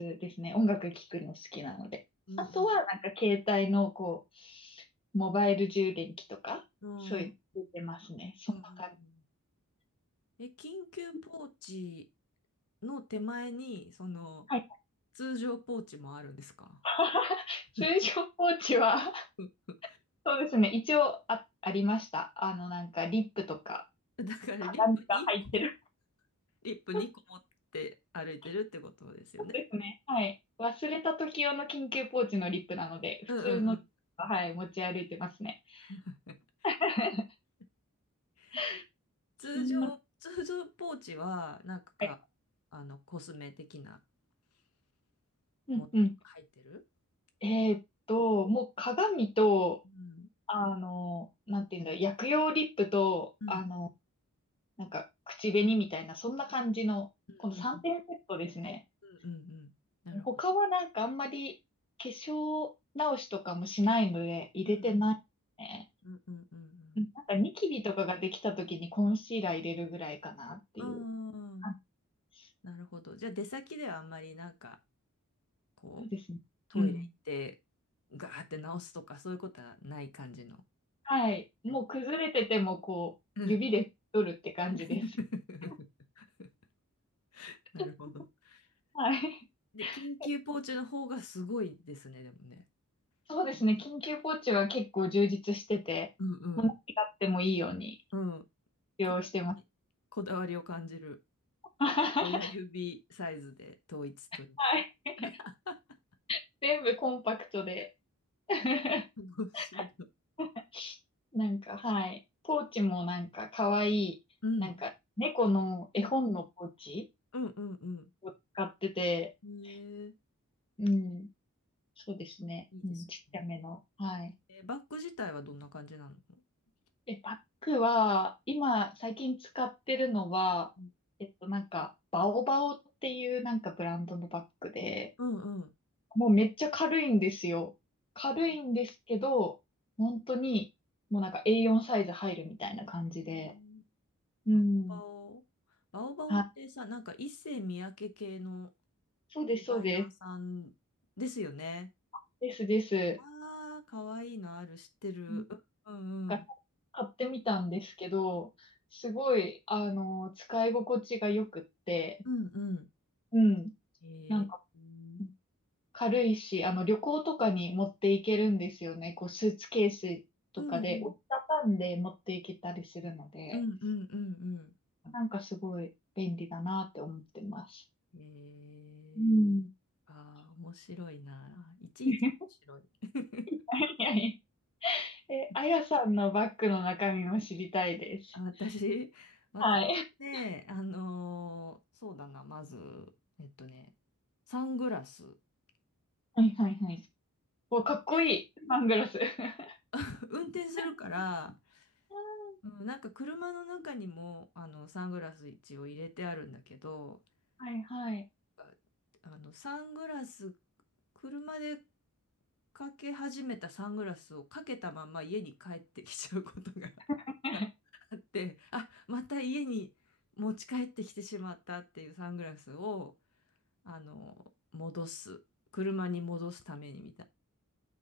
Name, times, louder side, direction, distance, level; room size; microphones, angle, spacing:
voice 1, 0.0-2.0 2.4-4.8 5.1-6.6 7.0-7.3 7.5-8.9 14.5-14.6 16.8-19.3 20.2-23.8 24.6-25.7 26.9-27.0 29.5-33.8 34.2-35.9 36.6-37.2 38.5-38.8 39.5-39.9 42.0-42.1 45.7-46.1 47.4-47.8 48.1-49.8 50.5-53.9 54.8-57.1 57.4-58.8 60.1-61.5 62.0-65.2 65.6-65.8 67.0-71.0 71.6-71.7 76.0-76.4 76.7-77.1 81.0-83.1 83.4-83.8 84.1-85.0 87.8-87.9 88.9-89.4 89.8-90.0 93.3-96.1 96.6-96.7 97.0-98.0 99.0-99.6 101.8-102.5 104.6-105.3 106.3-107.9 108.5-109.1 109.5-109.6 110.4-111.0 111.3-112.2 112.4-114.2 114.6-114.9 115.2-117.1 118.5-119.3 119.6-119.8 120.8-121.3 122.1-124.3 127.1-127.4 127.6-130.7 131.4-135.1 136.1-137.7 138.2-139.6 140.0-140.7 141.1-143.5 144.5-145.0 146.3-146.4 149.3-150.0 152.4-153.2 155.3-155.4 156.3-156.4 156.9-158.5 158.9-162.2 163.3-163.7 164.3-164.6 165.2-165.3 165.9-170.2 170.5-173.6 175.0-175.9 176.2-177.8 179.1-179.7 182.0-182.3 183.7-184.4 184.8-188.4 189.6-190.0 190.3-190.4 196.3-197.0 197.7-199.8 200.8-200.9 202.1-202.6 207.6-208.2 217.4-217.7, left 2 dB, 25° left, 1.2 m, -31 dB
voice 2, 2.3-2.7 6.8-7.3 8.5-9.2 10.4-12.0 12.8-14.5 15.1-16.8 17.8-17.9 19.4-20.0 24.2-24.8 25.1-25.3 25.5-25.6 26.6-27.4 27.7-29.6 33.3-33.8 35.9-36.3 38.4-38.6 39.4-40.0 40.2-42.1 42.7-44.0 45.8-45.9 46.6-46.8 50.0-50.3 53.4-53.6 57.3-57.8 59.0-59.7 60.0-60.3 64.7-65.1 66.0-67.0 70.8-71.7 72.6-74.8 75.8-76.0 76.7-77.0 77.3-77.5 78.1-80.6 83.4-83.6 84.7-85.9 86.2-86.5 87.3-88.6 89.7-92.6 96.2-96.7 98.1-98.4 100.1-101.2 102.2-104.6 105.2-105.8 109.2-109.9 114.4-114.8 116.0-116.1 117.3-118.1 119.4-120.1 122.7-123.0 123.3-123.4 124.5-126.2 130.8-130.9 135.2-135.7 143.2-143.8 144.5-144.6 144.9-145.4 145.9-148.7 149.5-150.7 151.2-151.9 153.2-155.6 155.9-156.4 162.2-162.8 164.0-164.5 164.7-165.2 170.6-171.1 173.5-174.7 178.1-179.3 180.1-182.2 182.7-183.5 188.3-189.6 190.2-193.1 193.4-193.9 194.5-195.3 198.1-198.3 199.9-201.8 202.6-207.2 208.6-208.7 209.2-210.5 211.2-211.8 212.7-216.9 218.1-219.9 220.4-223.1 223.8-224.3 224.7-225.4 225.7-227.2, left 3 dB, 80° left, 1.1 m, -40 dB
6.6 x 5.2 x 4.0 m
head